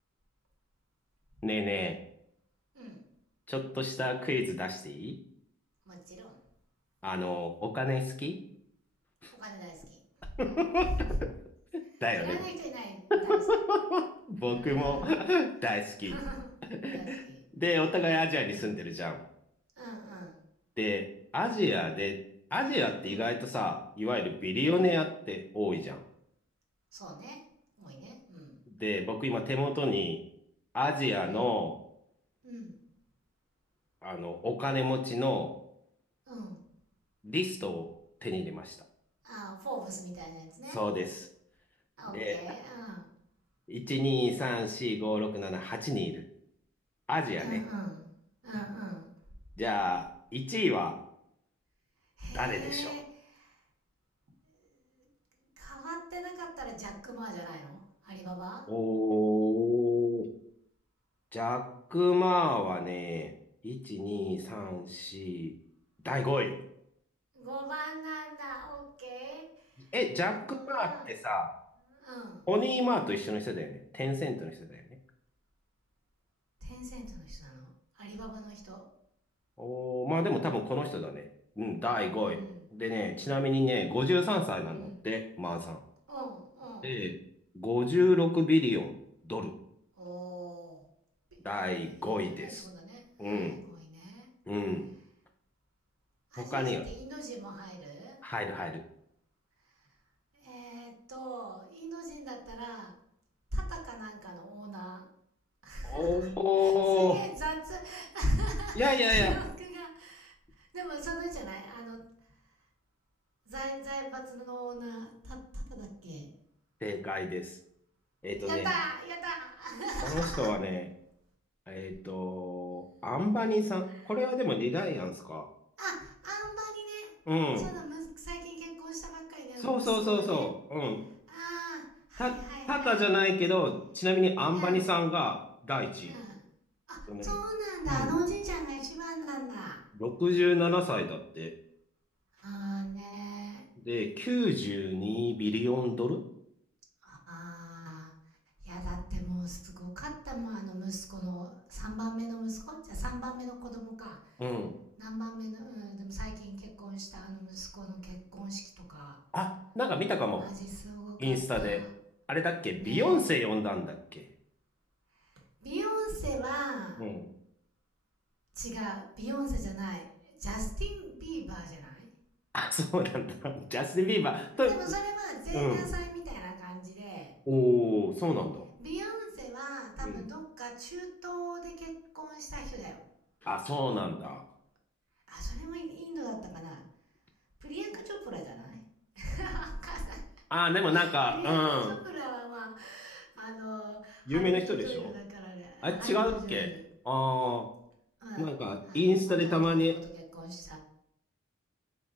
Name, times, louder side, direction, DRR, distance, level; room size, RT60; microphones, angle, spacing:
voice 1, 1.4-2.0 3.5-5.2 7.0-8.4 9.2-9.3 10.4-11.1 11.7-12.4 13.1-16.2 16.7-17.2 17.6-19.2 20.8-21.0 21.3-22.2 22.5-26.0 28.7-30.2 30.7-31.8 34.0-35.5 37.2-37.9 38.2-38.8 40.7-41.3 42.1-42.4 43.7-46.2 47.1-47.6 49.6-51.0 52.3-52.9 58.7-60.3 61.3-63.3 63.6-65.5 66.0-66.6 69.9-71.5 72.5-74.8 79.6-81.3 81.6-82.4 82.7-85.8 86.8-87.2 87.5-88.9 89.2-89.5 91.4-92.7 93.2-93.6 94.5-94.9 96.4-96.8 98.2-98.8 105.8-107.2 108.8-109.3 116.8-117.6 118.2-118.7 120.0-120.9 121.7-125.5 127.3-127.7 129.6-131.1 132.2-132.4 132.7-136.2 137.1-137.3 137.9-138.1 139.9-141.5 143.9-146.3 154.4-154.7 159.3-160.5 161.2-161.9 162.3-164.3 167.0-167.2 172.5-174.8 175.5-175.9 177.5-178.7 180.0-180.2 183.4-184.4 190.5-191.9 194.3-195.1 195.8-196.7 197.1-197.7 198.4-200.0, left 2 dB, 10° left, 4 dB, 0.3 m, -30 dB
voice 2, 5.9-6.4 9.3-10.4 10.9-11.2 12.2-13.4 14.3-15.1 16.0-16.5 16.9-17.4 18.5-18.8 19.8-20.4 23.0-23.3 24.6-24.8 26.9-27.4 27.8-28.6 31.2-31.5 32.4-32.8 36.3-36.6 39.2-40.8 42.0-43.1 47.4-48.1 48.4-49.1 52.2-53.6 54.6-54.7 55.0-55.1 55.6-58.7 67.3-69.9 70.2-71.1 71.9-72.5 76.6-77.7 77.9-78.9 82.1-82.7 84.7-85.0 86.1-87.0 90.0-90.9 91.3-94.3 96.3-98.2 100.3-102.9 103.5-105.1 105.6-106.3 106.6-112.0 113.5-116.4 118.4-120.5 123.9-124.1 125.8-127.1 127.6-130.5 131.3-133.1 134.5-134.9 136.1-136.4 136.9-139.9 142.3-143.6 147.0-148.1 148.6-154.4 155.0-159.2 160.4-161.9 162.8-163.4 165.2-167.1 168.5-172.1 174.6-177.3 178.8-183.0 185.3-186.8 187.6-188.8 189.2-190.2 190.9-196.8 198.2-198.6 198.9-200.8, right 1 dB, 90° right, 2 dB, 0.8 m, -39 dB
3.8 x 2.2 x 3.8 m, 0.71 s
head